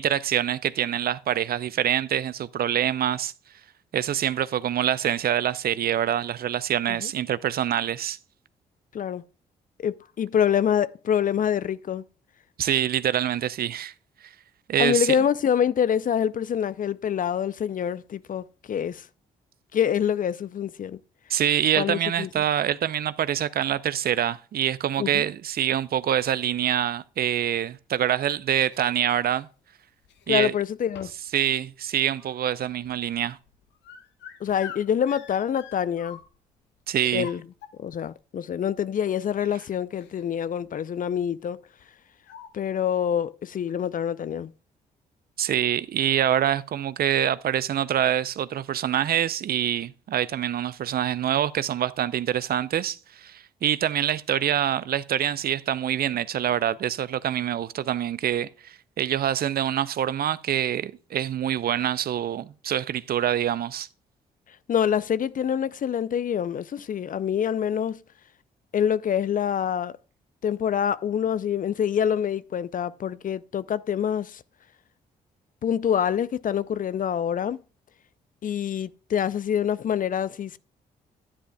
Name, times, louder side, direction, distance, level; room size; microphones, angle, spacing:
voice 1, 0.0-3.3 3.9-8.2 12.6-13.9 14.7-15.1 21.3-29.5 30.3-30.5 31.3-33.4 36.9-37.3 45.4-63.9, right 10 dB, 55° right, 0.6 m, -25 dB
voice 2, 8.9-9.2 9.8-12.0 14.8-19.1 19.7-21.0 21.7-22.4 25.0-25.2 30.3-31.1 34.4-36.2 37.1-37.4 37.8-41.6 42.5-44.5 64.7-68.0 68.7-69.9 70.4-74.4 75.6-77.6 78.4-80.6, left 8 dB, 45° left, 0.5 m, -26 dB
sound 1, 28.0-29.4 30.0-30.5 30.9-31.3 31.6-36.5 37.1-38.1 39.0-39.1 39.4-39.6 39.9-40.4 40.6-40.9 41.8-41.9 42.2-42.5, left 8 dB, 75° left, 1.1 m, -46 dB
11.0 x 10.0 x 2.3 m
hypercardioid pair, 45°, 19 cm